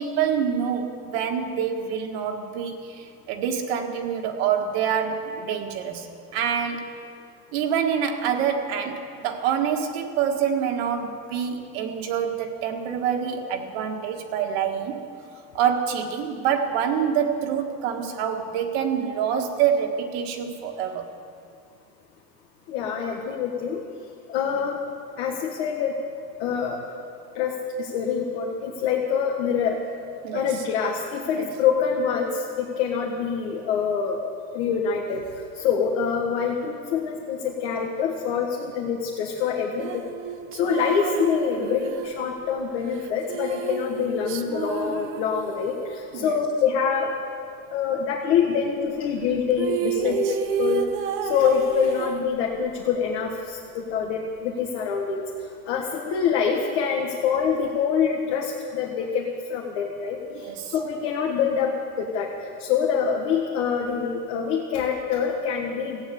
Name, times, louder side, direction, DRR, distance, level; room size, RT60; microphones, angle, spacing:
voice 1, 0.0-6.1 6.3-6.8 7.5-15.0 15.5-21.1 30.2-30.5 31.4-31.5 46.1-46.4 50.0-50.2 60.3-60.7, right 8 dB, 80° right, 3 dB, 1.8 m, -26 dB
voice 2, 22.7-23.8 24.3-24.8 25.2-25.9 26.4-26.8 27.3-29.8 30.3-34.2 34.5-35.2 35.5-40.0 40.5-47.1 47.7-50.2 50.6-50.9 51.3-55.2 55.7-60.2 60.7-62.3 62.6-66.1, left 6 dB, 90° left, 0 dB, 1.7 m, -25 dB
sound 1, 39.8-46.0 49.2-49.3 49.5-52.7, right 7 dB, 40° right, 0.9 m, -31 dB
15.5 x 8.9 x 8.5 m, 2.4 s
cardioid pair, 150°, 31 cm